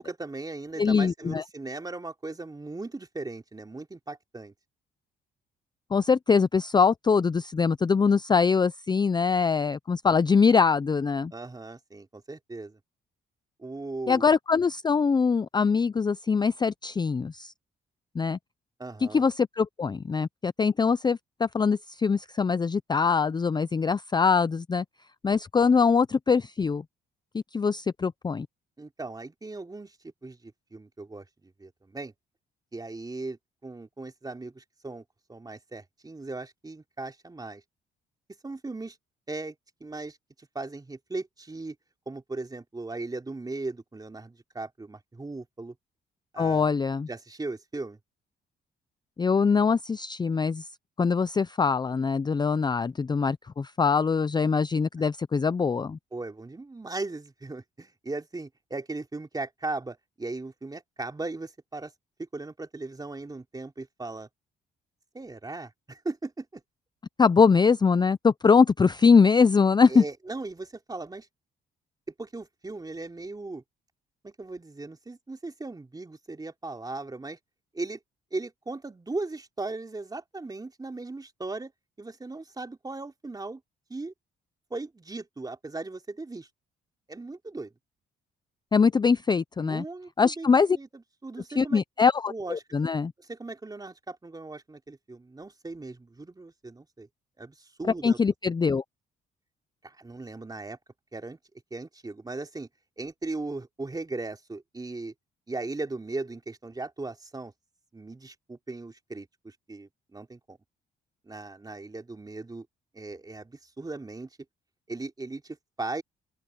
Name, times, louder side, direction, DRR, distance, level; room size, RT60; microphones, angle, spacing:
voice 1, 0.0-4.5 11.3-12.8 13.6-14.2 18.8-19.2 28.8-32.1 32.7-35.0 35.3-37.6 38.4-39.0 39.3-39.6 39.8-40.2 40.6-41.8 42.1-45.8 46.3-46.7 47.1-48.0 56.1-61.9 62.2-64.3 65.1-66.6 69.9-71.3 72.2-73.6 74.2-77.4 77.7-78.0 78.3-81.7 82.0-83.6 83.9-84.1 84.7-86.5 87.1-87.7 89.6-90.1 90.4-91.8 92.3-92.6 93.3-97.1 97.4-98.2 99.8-100.8 101.1-101.4 101.7-102.7 103.0-105.1 105.5-107.5 107.9-110.6 111.3-112.7 112.9-114.3 114.9-116.0, right 3 dB, 20° right, 3.6 m, -38 dB
voice 2, 0.8-1.4 5.9-11.3 14.1-17.5 18.2-18.4 19.0-24.8 25.2-26.8 27.3-28.5 46.4-47.1 49.2-50.7 51.0-56.0 67.2-70.0 88.7-89.8 90.2-90.8 91.6-93.1 98.0-98.8, left 5 dB, 20° left, 0.5 m, -23 dB
open air
cardioid pair, 90°, 20 cm